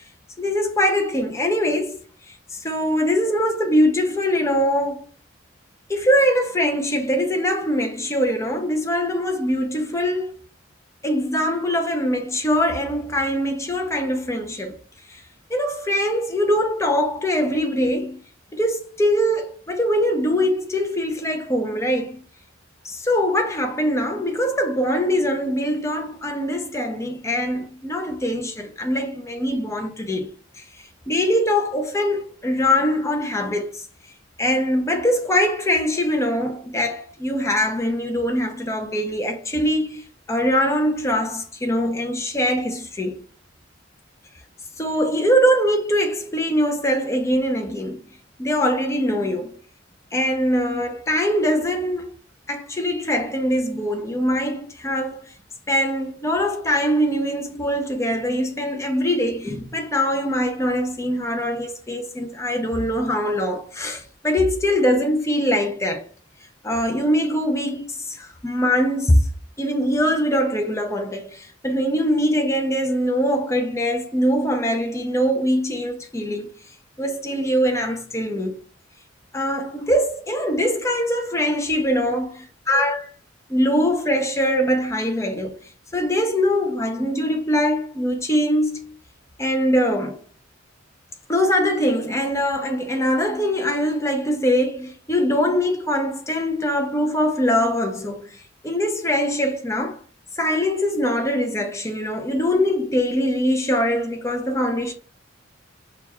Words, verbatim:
So this is quite a thing. Anyways, so this is most the beautiful, you know, if you are in a friendship that is enough mature, you know, this is one of the most beautiful example of a mature and kind mature kind of friendship. You know, friends, you don't talk to every day, but you still, but you, when you do, it still feels like home, right? So what happened now? Because the bond is on, built on understanding and not attention, unlike many bond today. Daily talk often run on habits, and but this quiet friendship, you know, that you have when you don't have to talk daily, actually uh, run on trust, you know, and shared history. So you don't need to explain yourself again and again. They already know you. And uh, time doesn't actually threaten this bond. You might have spent a lot of time when you were in school together. You spend every day, but now you might not have seen her or his face since I don't know how long. But it still doesn't feel like that. Uh, you may go weeks, months, even years without regular contact. But when you meet again, there's no awkwardness, no formality, no we changed feeling. You are still you and I'm still me. Uh, this, you know, this kinds of friendship, you know, are low pressure but high value. So there's no why didn't you reply? You changed, and um, those are the things. And uh, ag- another thing I would like to say, you don't need constant uh, proof of love. Also, in these friendships now, silence is not a rejection. You know, you don't need daily reassurance because the foundation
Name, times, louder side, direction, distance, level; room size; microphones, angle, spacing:
voice 1, 0.4-2.0 2.3-5.0 5.9-10.4 11.0-14.8 15.1-15.2 15.5-18.2 18.5-22.2 22.8-30.3 30.6-30.7 31.1-33.8 34.4-43.2 44.8-48.0 48.4-49.6 50.1-52.1 52.5-55.3 55.7-66.1 66.6-69.2 69.6-76.5 77.0-78.6 79.3-82.4 82.7-83.1 83.5-85.6 85.9-88.9 89.4-90.2 91.3-100.0 100.3-104.9, equal, 15° left, 0.6 m, -22 dB
5.8 x 2.3 x 2.3 m
head